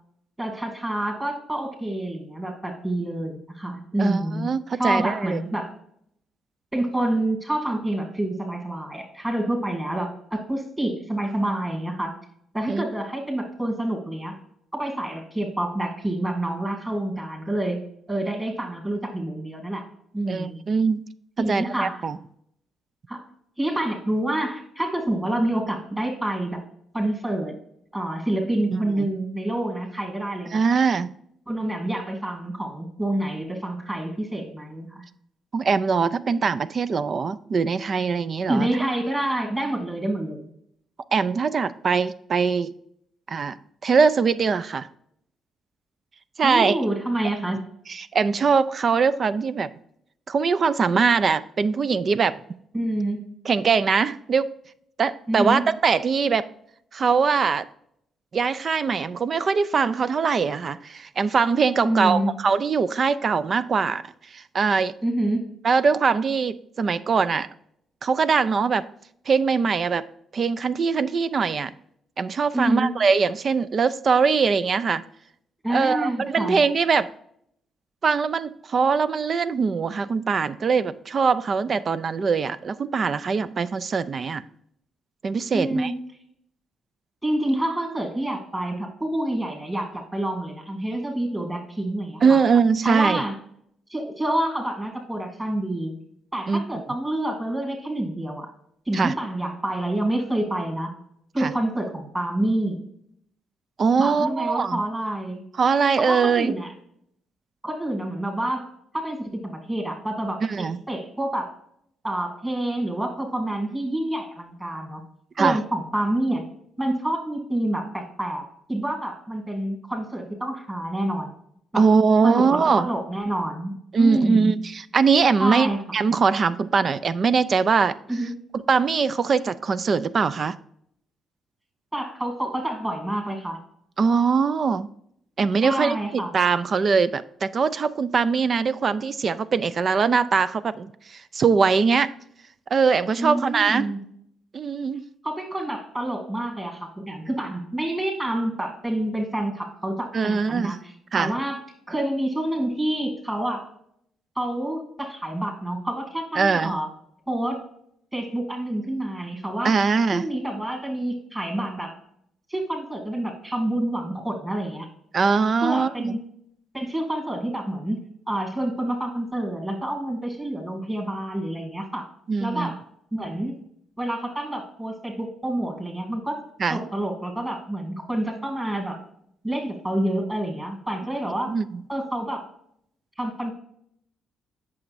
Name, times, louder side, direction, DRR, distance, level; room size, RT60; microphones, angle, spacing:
voice 1, 0.4-4.4 4.7-5.7 6.7-12.2 12.5-14.4 14.7-17.8 18.1-19.9 20.1-20.6 21.4-22.0 23.1-23.2 23.6-26.6 26.9-27.6 27.9-30.6 31.5-35.0 38.5-40.5 46.4-47.6 52.7-53.2 55.3-55.6 61.8-62.3 65.0-65.4 72.5-72.9 75.6-76.6 85.5-85.9 87.2-92.4 92.8-93.4 93.9-95.9 96.3-98.5 98.9-100.9 101.3-102.8 104.0-105.4 106.0-106.7 107.6-108.7 108.9-111.5 112.0-115.0 115.4-116.4 116.8-121.3 121.7-121.9 122.2-124.5 125.4-125.8 128.1-128.3 131.9-133.6 135.6-136.3 143.2-144.0 145.2-151.6 151.9-153.7 154.4-156.9 157.3-157.6 158.1-159.8 160.1-161.9 162.5-164.9 165.6-166.2 166.7-172.1 172.4-172.8 173.1-173.6 174.0-176.4 176.7-179.0 179.4-181.5 181.9-182.5 183.2-183.5, right 1 dB, 15° right, 1 dB, 2.4 m, -27 dB
voice 2, 4.0-5.4 12.7-12.8 20.3-21.0 21.4-22.2 28.7-29.1 30.5-31.1 35.5-38.7 41.1-42.7 43.3-43.6 43.8-44.9 46.4-46.8 47.9-49.7 50.3-52.4 53.5-54.5 55.0-56.5 56.9-57.7 58.3-64.0 64.3-64.9 65.6-67.5 68.0-68.8 69.3-70.0 70.3-71.7 72.2-75.0 75.7-77.1 78.0-84.4 85.2-85.9 92.2-93.2 96.5-96.6 98.9-99.1 101.4-101.5 103.8-104.8 105.6-106.5 110.4-110.8 115.4-115.6 121.8-122.9 123.9-128.0 128.5-130.6 134.0-134.9 135.4-142.1 142.7-143.9 144.5-145.0 150.1-150.7 151.1-151.3 156.4-156.8 159.6-160.2 165.1-166.2 172.3-172.7 176.6-176.8 181.5-181.7, right 5 dB, 45° right, 15 dB, 0.4 m, -22 dB
8.6 x 6.1 x 2.6 m, 0.70 s
cardioid pair, 90°, 0 cm